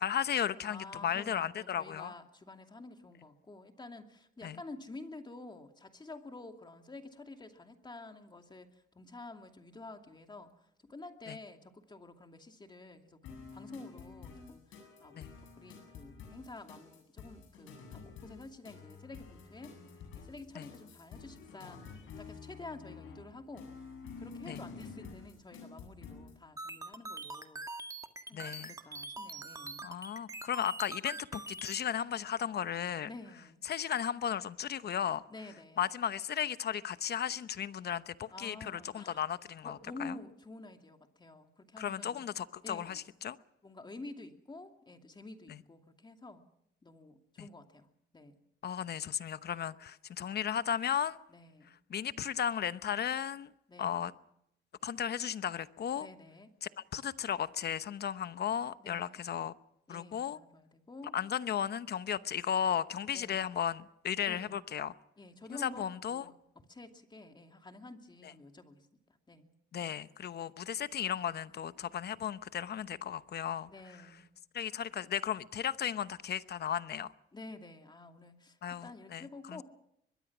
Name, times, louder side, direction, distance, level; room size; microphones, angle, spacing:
voice 1, 0.0-2.1 4.4-4.6 11.3-11.4 15.1-15.3 20.5-20.7 24.5-24.6 28.3-28.7 29.8-33.1 33.6-35.2 35.8-40.1 41.8-43.4 47.4-47.5 48.6-51.2 51.9-53.5 53.8-54.1 54.8-56.1 56.6-59.5 59.9-60.4 61.1-64.9 65.5-66.2 69.7-73.7 74.5-77.1 78.6-79.6, left 9 dB, 55° left, 0.9 m, -35 dB
voice 2, 0.6-13.2 13.5-19.8 20.1-23.9 24.2-27.7 28.3-29.8 33.0-33.6 35.3-35.8 38.3-39.2 39.6-42.3 42.6-43.0 43.6-46.4 46.8-47.9 48.1-48.4 51.3-51.7 53.7-54.1 56.0-56.5 58.8-59.2 59.9-61.2 63.1-63.5 64.2-64.6 65.2-65.8 66.1-66.4 66.7-69.5 73.7-74.3 77.3-79.6, left 2 dB, 20° left, 2.6 m, -50 dB
sound 1, 13.2-26.4, left 5 dB, 85° left, 7.9 m, -49 dB
sound 2, 26.6-31.8, right 2 dB, 15° right, 1.9 m, -43 dB
23.5 x 21.5 x 6.1 m
cardioid pair, 90°, 20 cm